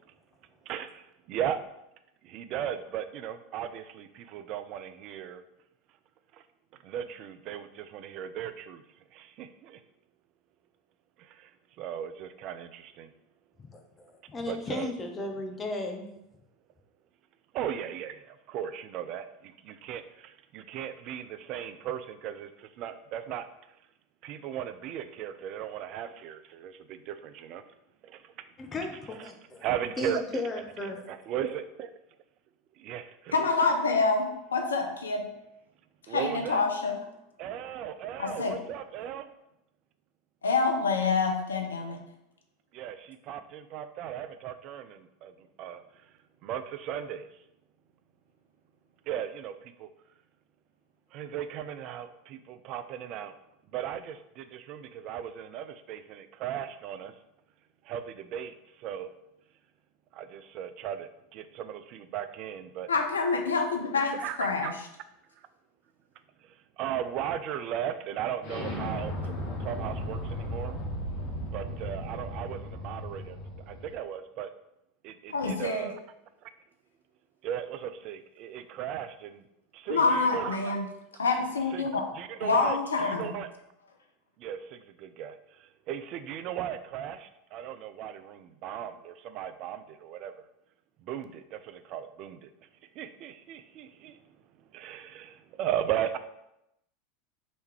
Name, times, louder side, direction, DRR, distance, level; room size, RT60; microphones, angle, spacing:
voice 1, 0.7-1.0 1.3-1.6 2.2-5.4 6.8-8.8 9.1-9.8 11.8-13.1 14.5-14.9 17.5-20.0 20.5-23.5 24.2-27.6 29.6-30.4 31.1-31.9 32.8-33.4 36.1-36.6 37.4-39.3 42.7-45.3 45.6-45.8 46.4-47.3 49.1-49.5 49.8-49.9 51.1-53.3 53.7-57.1 57.9-58.5 58.8-59.1 60.2-62.9 64.2-64.7 66.8-69.1 69.6-70.8 71.5-73.4 73.7-74.5 75.0-76.0 77.4-79.4 79.7-80.8 81.7-81.9 82.1-83.5 84.4-85.4 85.9-90.3 91.1-92.4 93.0-94.2 94.7-96.2, right 10 dB, 50° right, 10 dB, 0.3 m, -36 dB
voice 2, 13.6-16.1 28.6-29.7 30.0-31.1, left 2 dB, 25° left, 3 dB, 0.8 m, -35 dB
voice 3, 33.3-35.3 36.1-37.0 38.2-38.6 40.4-42.0 62.9-64.8 75.3-75.9 79.9-80.8 81.2-82.1 82.4-83.4, left 4 dB, 80° left, 3 dB, 0.5 m, -27 dB
Explosion, 68.4-73.9, equal, 55° left, 1.0 m, -36 dB
3.3 x 3.2 x 4.6 m, 0.84 s
figure-of-eight pair, 80°, 0 cm